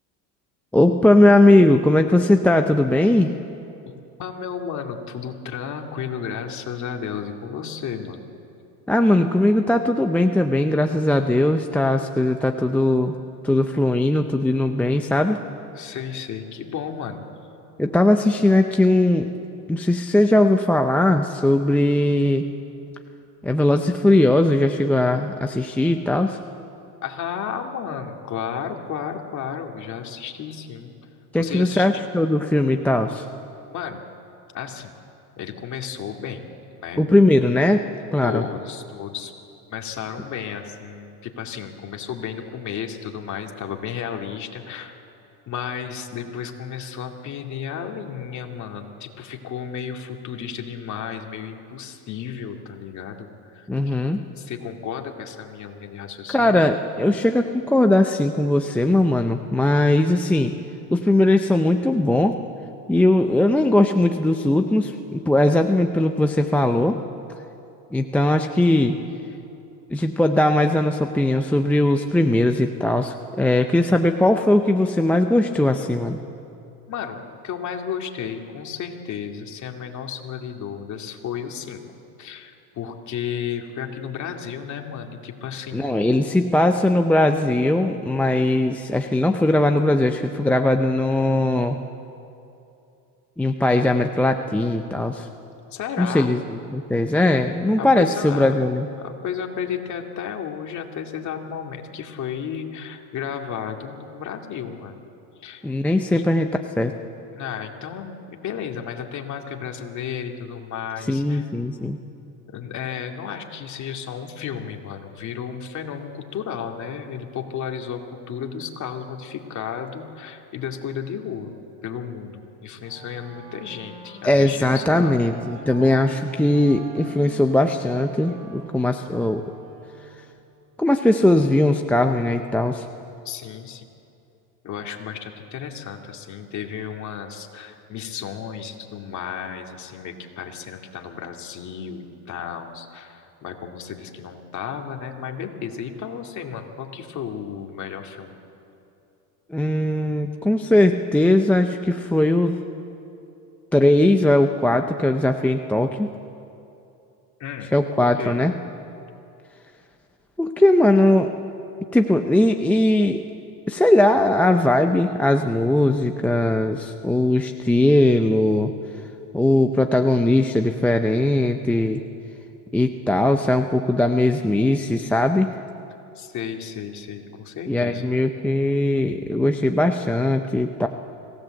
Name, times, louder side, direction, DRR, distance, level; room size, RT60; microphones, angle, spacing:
voice 1, 0.7-3.3 8.9-13.1 13.4-15.4 17.8-19.3 19.7-22.5 23.4-26.4 31.3-33.2 37.0-37.8 38.1-38.5 53.7-54.2 56.3-60.5 60.9-62.4 62.9-67.0 67.9-69.0 69.9-76.2 85.7-91.8 93.4-95.3 96.0-98.9 105.6-106.9 111.1-112.0 124.2-129.4 130.8-132.8 149.5-152.6 153.7-156.1 157.7-158.5 160.4-161.3 161.9-163.2 163.7-168.7 169.3-172.0 172.7-175.5 177.7-180.9, left 1 dB, 5° left, 4 dB, 0.6 m, -19 dB
voice 2, 3.9-8.2 15.7-17.2 27.0-31.0 31.4-32.0 33.7-34.0 34.5-35.0 35.4-37.0 38.2-39.3 39.7-45.0 45.5-53.9 54.4-56.6 76.9-81.8 82.2-86.0 95.7-96.3 97.8-98.5 99.0-105.0 105.4-105.6 106.1-106.3 107.3-111.5 112.5-121.5 121.8-125.1 133.2-133.8 134.6-148.4 157.4-158.4 176.2-178.1, left 8 dB, 35° left, 3 dB, 2.4 m, -33 dB
Wind instrument woodwind instrument, 122.8-130.3, right 2 dB, 45° right, 5.7 m, -43 dB
25.5 x 16.5 x 7.8 m, 2.7 s
supercardioid pair, 125°, 48 cm